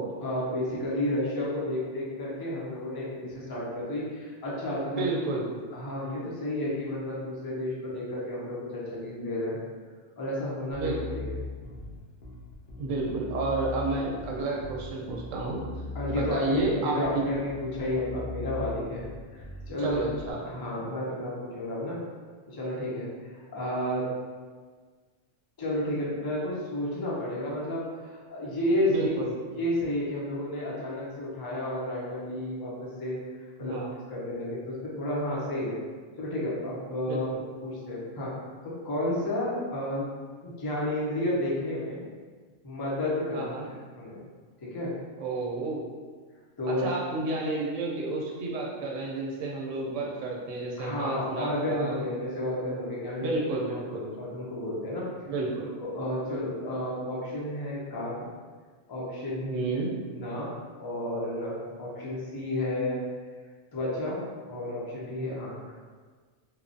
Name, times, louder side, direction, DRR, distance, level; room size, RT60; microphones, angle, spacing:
voice 1, 0.2-5.1 5.7-9.6 10.2-11.3 15.9-20.0 20.4-22.0 22.5-24.1 25.6-29.1 29.6-33.8 34.1-35.7 36.2-37.3 37.6-38.4 38.6-40.1 40.4-42.0 42.6-43.4 43.9-44.3 44.6-44.9 46.6-46.8 50.8-53.4 53.7-55.1 55.8-58.2 58.9-59.7 60.1-63.0 63.7-64.2 64.5-65.7, left 1 dB, 35° left, -6 dB, 0.3 m, -31 dB
voice 2, 5.0-5.6 10.8-11.2 12.8-15.6 16.1-17.3 19.8-20.6 28.9-29.4 33.6-33.9 37.1-37.2 43.3-43.7 45.2-45.8 46.7-52.1 53.2-54.1 55.3-55.7 59.4-60.0, right 3 dB, 90° right, -2 dB, 1.0 m, -31 dB
Bass guitar, 10.7-20.3, left 2 dB, 60° left, 0.7 m, -40 dB
3.0 x 2.0 x 2.5 m, 1.5 s
omnidirectional pair, 1.3 m